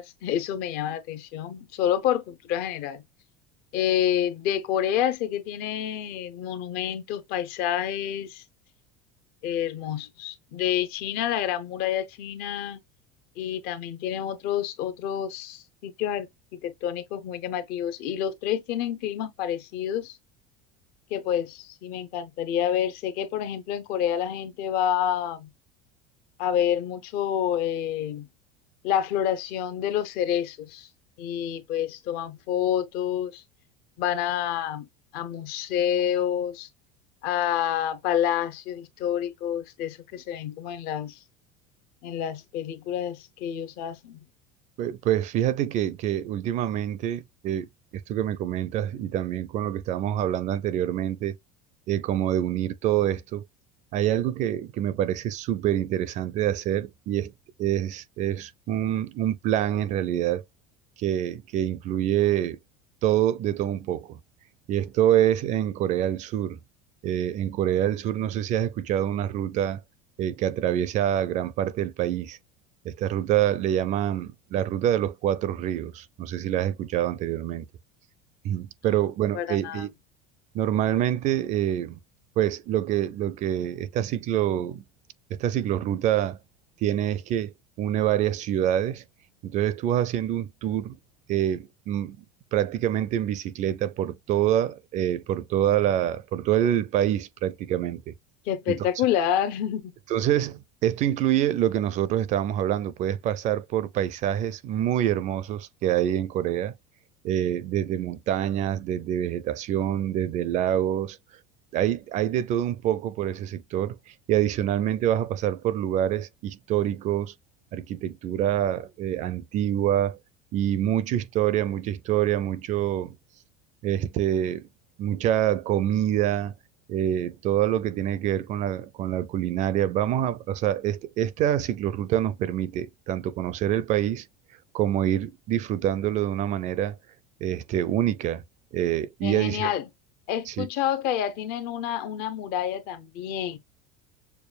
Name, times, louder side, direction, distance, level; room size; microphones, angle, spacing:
voice 1, 0.0-3.0 3.7-8.4 9.4-12.8 13.4-20.2 21.1-25.5 26.4-28.3 28.8-30.9 31.2-33.4 34.0-34.9 35.1-36.7 37.2-41.2 42.0-44.2 79.3-79.8 98.5-99.9 139.2-139.9 140.3-143.6, left 10 dB, 60° left, 0.8 m, -28 dB
voice 2, 44.8-47.7 48.1-51.4 51.9-53.4 53.9-57.3 57.6-60.4 61.0-62.6 63.0-64.2 64.7-66.6 67.0-69.8 70.2-72.4 72.8-77.7 78.4-79.9 80.5-82.0 82.4-84.8 85.3-86.4 86.8-89.0 89.4-91.0 91.3-92.2 92.5-98.1 98.7-98.9 100.1-106.7 107.2-111.2 111.7-117.3 117.7-120.2 120.5-123.2 123.8-124.7 125.0-126.5 126.9-134.3 134.7-137.0 137.4-138.4 138.7-139.7 140.5-140.7, right 11 dB, 40° right, 0.5 m, -26 dB
6.8 x 2.3 x 2.3 m
cardioid pair, 145°, 18 cm